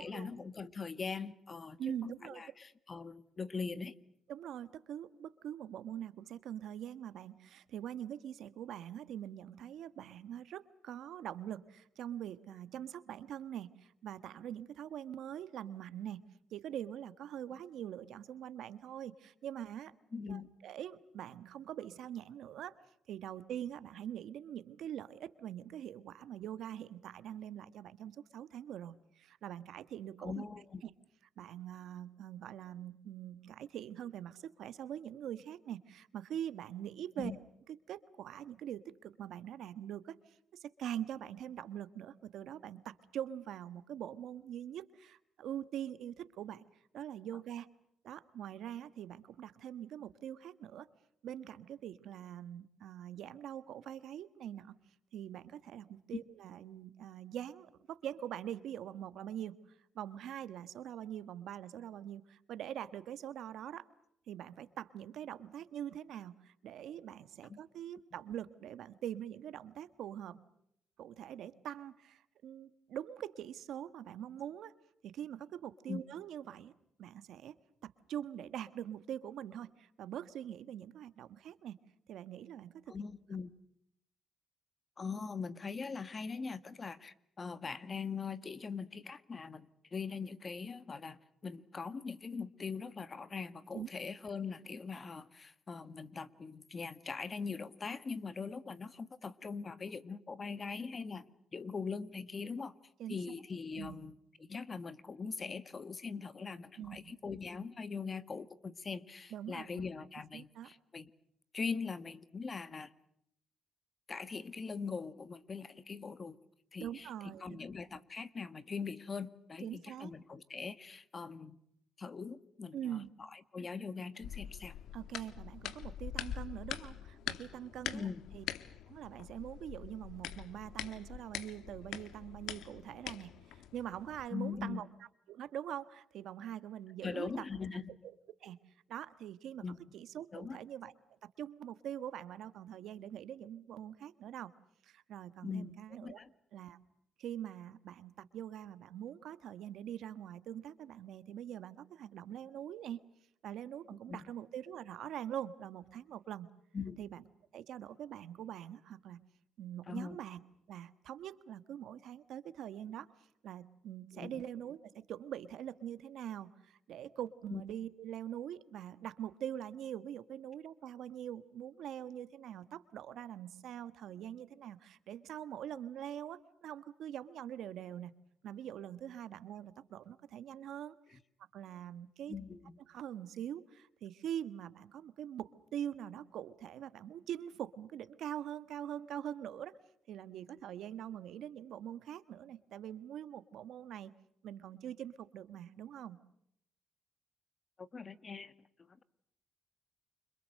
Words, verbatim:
Nghĩa là nó cũng cần thời gian, ờ, chứ Ừm, không đúng phải rồi, là, chính ờ, được liền ấy. Đúng rồi, tất cứ bất cứ một bộ môn nào cũng sẽ cần thời gian mà bạn. Thì qua những cái chia sẻ của bạn á, thì mình nhận thấy á, bạn, a, rất có động lực trong việc, à, chăm sóc bản thân nè, và tạo ra những cái thói quen mới lành mạnh nè. Chỉ có điều á là có hơi quá nhiều lựa chọn xung quanh bạn thôi. Nhưng mà á, ờ, Ừm, để bạn không có bị sao nhãng nữa, thì đầu tiên á, bạn hãy nghĩ đến những cái lợi ích và những cái hiệu quả mà yoga hiện tại đang đem lại cho bạn trong suốt sáu tháng vừa rồi. Là bạn cải thiện được cổ vai gáy ồ, nè, bạn, à, ờ, gọi là, ừm, cải thiện hơn về mặt sức khỏe so với những người khác nè. Mà khi bạn nghĩ về ừm, những cái kết quả, những cái điều tích cực mà bạn đã đạt được á, nó sẽ càng cho bạn thêm động lực nữa, và từ đó bạn tập trung vào một cái bộ môn duy nhất ưu tiên, yêu thích của bạn, đó là yoga. Đó, ngoài ra á thì bạn cũng đặt thêm những cái mục tiêu khác nữa, bên cạnh cái việc là, à, giảm đau cổ vai gáy này nọ, thì bạn có thể đặt mục tiêu là, à, dáng vóc dáng của bạn đi, ví dụ vòng một là bao nhiêu, vòng hai là số đo bao nhiêu, vòng ba là số đo bao nhiêu. Và để đạt được cái số đo đó đó, thì bạn phải tập những cái động tác như thế nào để bạn sẽ có cái động lực để bạn tìm ra những cái động tác phù hợp, cụ thể để tăng, ừm, đúng cái chỉ số mà bạn mong muốn á. Thì khi mà có cái mục tiêu ừm, lớn như vậy á, bạn sẽ tập trung để đạt được mục tiêu của mình thôi và bớt suy nghĩ về những cái hoạt động khác nè. Thì bạn nghĩ là bạn có thực hiện được không? ồ. Ờ, mình thấy á là hay đó nha, tức là, ờ, bạn đang, ơ, chỉ cho mình cái cách mà mình ghi ra những cái, ơ, gọi là, mình có những cái mục tiêu rất là rõ ràng và cụ Ừm, thể hơn là, kiểu là, ờ, ờ, mình tập, ừm, dàn trải ra nhiều động tác nhưng mà đôi lúc là nó không có tập trung vào ví dụ như cổ vai gáy hay là giữ gù lưng này kia, đúng không? chính xác. Thì thì, Ừm, ừm, thì chắc là mình cũng sẽ thử xem thử là mình ừm, hỏi cái cô giáo, a, yoga cũ của mình xem đúng là rồi, bây giờ chính là xác mình đó. mình chuyên là mình muốn là là cải thiện cái lưng gù của mình với lại là cái cổ đùi của mình thì Đúng thì rồi, còn những bài tập khác nào mà chuyên biệt hơn. Đấy, chính thì chắc là xác. mình cũng sẽ, ờm, thử mình, ờ, Ừm. hỏi cô giáo yoga trước xem sao. OK, và bạn cũng có mục tiêu tăng cân nữa, đúng hông? Và khi tăng cân á, Ừm, thì chắn là bạn sẽ muốn ví dụ như vòng một, vòng ba tăng lên số đo bao nhiêu, từ bao nhiêu tăng bao nhiêu cụ thể ra nè. Nhưng mà hổng có ai muốn tăng ừm, vòng năm nhiều hết, đúng hông? Thì vòng hai của mình giữ ờ, đúng tập rồi, để giữ nè. Đó, thì khi mà có ừm, cái chỉ số cụ đúng á, thể như vậy, bạn tập trung vào mục tiêu của bạn, bạn đâu còn thời gian để nghĩ đến những bộ môn khác nữa đâu. Rồi còn thêm ừm, cái nữa rồi đó. là khi mà bạn tập yoga mà bạn muốn có thời gian để đi ra ngoài tương tác với bạn bè thì bây giờ bạn có cái hoạt động leo núi nè, và leo núi bạn cũng đặt Ừm, ra mục tiêu rất là rõ ràng luôn là một tháng một lần. ừm, Thì bạn cũng có thể trao đổi với bạn của bạn á, hoặc là, ừm, một ờ, nhóm bạn là thống nhất là cứ mỗi tháng tới cái thời gian đó là, ừm, sẽ đi ừm, leo núi và sẽ chuẩn bị thể lực như thế nào để cùng, ừm, ờ, đi leo núi và đặt mục tiêu là nhiều. Ví dụ cái núi đó cao bao nhiêu, muốn leo như thế nào, tốc độ ra làm sao, thời gian như thế nào. Để sau mỗi lần leo á, nó hông có cứ giống nhau, nó đều đều nè, mà ví dụ lần thứ hai bạn leo là tốc độ nó có thể nhanh hơn, hoặc là cái thử thách ừm, nó khó hơn một xíu. Thì khi mà bạn có một cái mục tiêu nào đó cụ thể và bạn muốn chinh phục một cái đỉnh cao hơn, cao hơn, cao hơn nữa đó, thì làm gì có thời gian đâu mà nghĩ đến những bộ môn khác nữa nè, tại vì nguyên một bộ môn này mình còn chưa chinh phục được mà, đúng hông? đúng rồi đó nha, bạn nói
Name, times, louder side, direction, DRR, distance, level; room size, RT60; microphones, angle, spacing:
voice 1, 0.0-3.9 20.1-20.5 30.2-30.8 37.2-37.4 67.5-67.6 75.9-76.0 82.9-83.5 85.0-102.7 103.1-111.1 111.5-112.9 114.1-116.4 116.7-121.6 122.0-124.8 127.9-128.3 134.3-134.9 137.0-137.9 139.6-139.8 140.3-140.6 145.4-145.7 146.0-146.3 154.1-154.3 156.7-157.0 159.9-160.2 164.1-164.4 167.5-167.6 182.3-182.8 197.8-198.5 198.8-199.0, left 5 dB, 35° left, 14 dB, 1.6 m, -42 dB
voice 2, 1.8-2.4 4.3-16.2 16.5-19.9 20.3-22.7 23.1-30.4 30.8-30.9 31.4-37.3 37.9-46.6 46.9-47.7 48.0-50.9 51.2-54.7 55.1-59.6 59.9-63.9 64.3-70.4 71.0-74.7 75.0-76.7 77.0-77.5 77.8-81.8 82.1-82.7 93.7-93.9 103.0-103.2 103.8-103.9 106.8-107.0 109.3-109.7 110.3-110.7 116.8-117.6 119.6-120.1 122.7-123.1 124.9-128.4 128.9-134.9 135.3-137.4 138.4-138.6 138.9-139.6 139.9-140.9 141.4-144.5 144.8-146.2 146.5-146.8 147.2-153.0 153.4-156.5 157.0-157.2 157.5-159.2 159.6-160.4 160.7-163.1 163.4-178.1 178.4-181.2 181.5-182.3 182.9-189.7 190.1-194.1 194.4-196.2, right 10 dB, 75° right, 13 dB, 1.4 m, -44 dB
sound 1, 124.2-134.3, left 10 dB, 85° left, 1.4 m, -44 dB
29.5 x 26.0 x 6.5 m, 0.74 s
cardioid pair, 90°, 0 cm